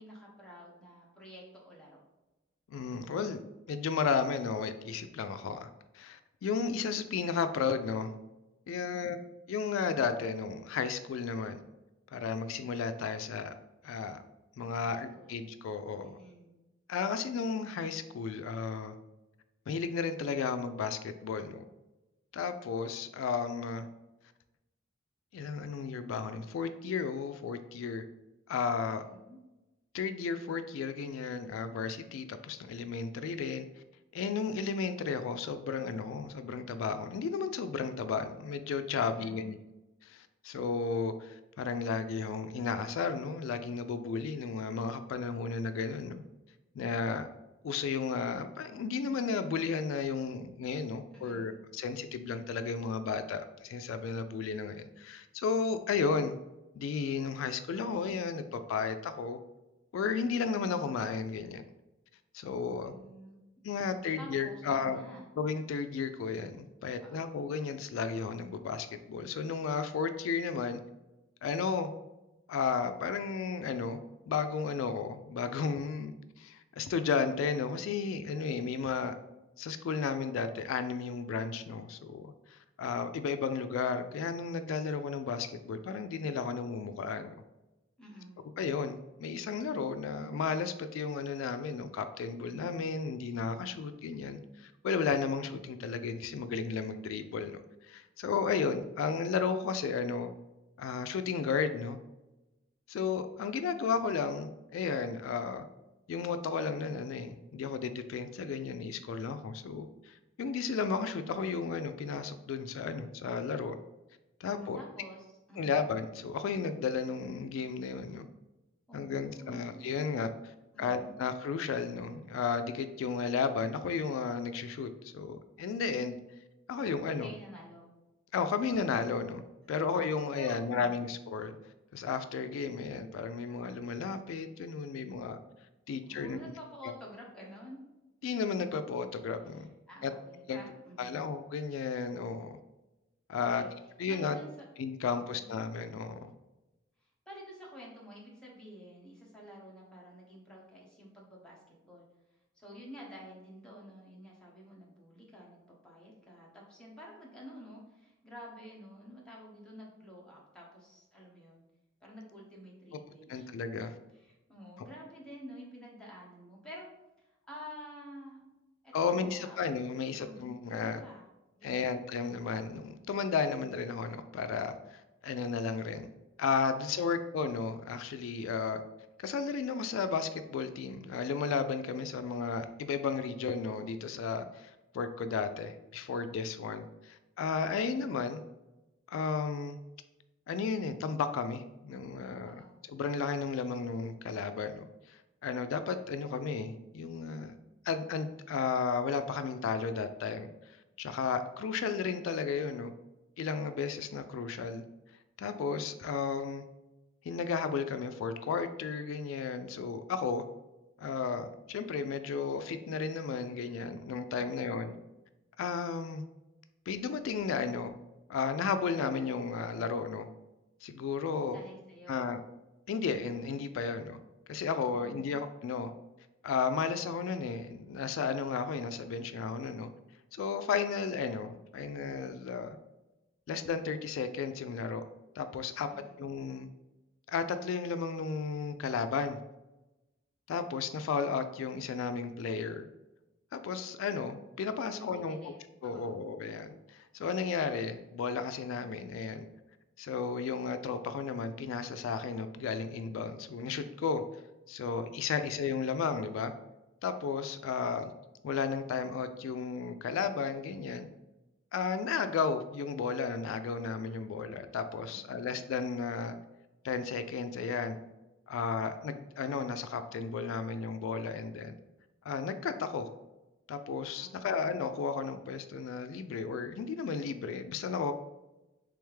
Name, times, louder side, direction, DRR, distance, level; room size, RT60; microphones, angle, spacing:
voice 1, 0.0-2.0 8.8-9.1 14.8-15.4 16.0-16.5 29.1-29.4 39.1-39.5 51.1-51.5 62.8-63.4 63.9-65.3 67.0-67.3 88.0-88.4 114.5-115.8 118.9-119.8 120.7-121.1 127.2-127.9 130.4-131.0 136.0-137.8 139.5-141.2 143.4-143.7 144.1-144.6 145.1-145.5 147.0-152.0 152.6-161.6 162.0-163.5 164.1-166.8 167.2-168.4 168.8-169.7 170.0-170.5 170.8-171.2 171.5-171.8 176.9-177.2 192.4-192.8 221.5-222.3 235.9-236.2 244.9-245.6 245.8-246.2 255.4-255.5 265.1-265.5 274.2-274.5, equal, 5° left, -4 dB, 0.9 m, -50 dB
voice 2, 2.7-3.4 3.7-5.7 5.9-8.1 8.7-9.2 9.5-11.6 12.1-13.5 13.8-14.2 14.6-16.2 16.9-19.0 19.7-21.6 22.3-23.9 25.3-28.1 28.5-29.0 29.9-33.7 34.1-39.6 40.0-46.2 46.7-47.3 47.6-56.4 56.7-59.4 59.9-61.6 62.3-62.9 63.6-65.0 65.4-70.8 71.4-71.9 72.5-74.0 74.3-79.1 79.6-87.3 88.6-100.3 100.8-102.0 102.9-105.7 106.1-113.8 114.4-114.8 115.6-118.3 118.9-126.2 126.7-127.3 128.3-131.6 131.9-135.4 135.9-136.5 138.2-139.7 140.0-140.1 140.5-140.6 141.0-142.6 143.3-143.6 144.0-144.4 144.8-146.3 163.3-163.9 168.9-171.0 171.6-176.1 176.4-178.8 179.2-188.4 189.1-189.8 190.5-192.6 192.9-197.6 197.8-200.5 201.0-202.9 203.4-204.8 205.4-206.7 207.2-210.4 211.0-214.9 215.6-216.2 216.9-218.0 218.3-220.3 220.8-221.6 222.1-222.4 222.9-224.2 224.5-225.9 226.4-229.9 230.3-232.8 233.5-235.0 235.4-235.9 236.2-236.7 237.3-239.4 240.5-242.9 243.5-245.5 245.8-249.4 250.0-254.2 254.7-256.5 257.0-258.1 258.4-261.1 261.7-266.3 266.8-268.0 268.5-271.8 272.3-273.1 273.7-278.1, left 5 dB, 90° left, 10 dB, 0.3 m, -33 dB
3.5 x 3.4 x 3.2 m, 1.0 s
head